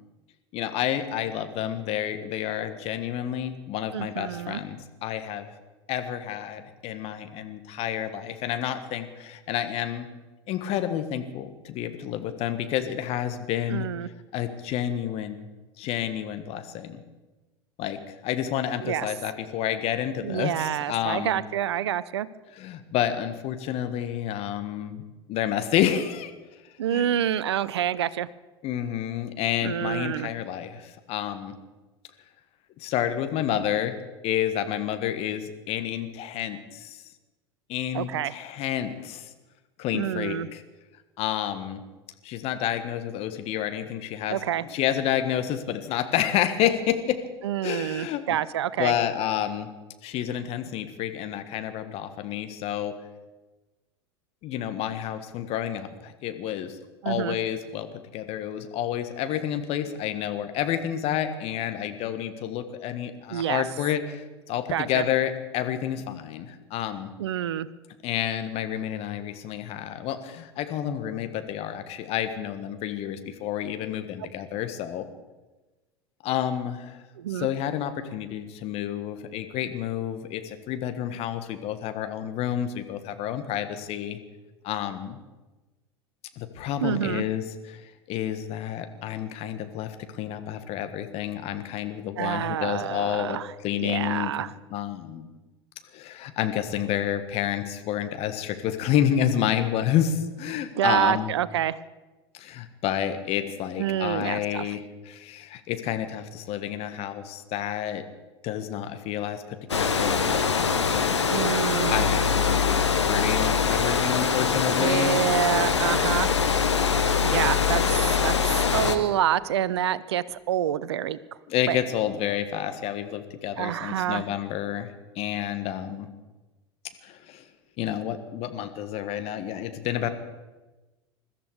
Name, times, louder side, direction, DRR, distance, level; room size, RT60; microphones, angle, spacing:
voice 1, 0.5-5.5 5.9-10.1 10.5-13.9 14.3-15.4 15.8-17.0 17.8-21.4 22.6-26.3 26.9-27.1 28.6-31.5 32.8-33.9 34.2-37.0 37.7-39.3 39.8-40.6 41.2-41.8 42.2-44.4 44.7-47.2 47.6-48.3 48.8-49.7 50.0-53.0 54.4-56.8 57.0-67.1 68.0-75.0 76.2-77.0 77.3-84.2 84.6-85.2 86.4-93.4 93.6-94.3 94.7-95.3 95.9-101.3 102.3-108.0 108.4-111.2 111.9-115.2 117.9-118.3 121.5-124.9 125.1-126.1 127.0-127.4 127.8-130.1, left 10 dB, 45° left, 9 dB, 1.6 m, -29 dB
voice 2, 3.9-4.6 13.7-14.1 18.8-19.1 20.2-22.3 26.8-28.3 29.6-30.3 37.9-38.3 39.9-40.5 44.3-44.6 47.4-48.9 57.0-57.4 63.3-63.6 64.7-65.0 67.2-67.7 77.2-77.5 86.8-87.2 92.2-94.5 100.8-101.8 103.8-104.7 111.3-112.1 114.8-116.3 117.2-121.4 121.7-121.8 123.6-124.2, right 11 dB, 70° right, 18 dB, 0.7 m, -27 dB
Water, 109.7-119.0, left 6 dB, 80° left, 1.2 m, -23 dB
21.5 x 13.5 x 4.9 m, 1.2 s
figure-of-eight pair, 80°, 14 cm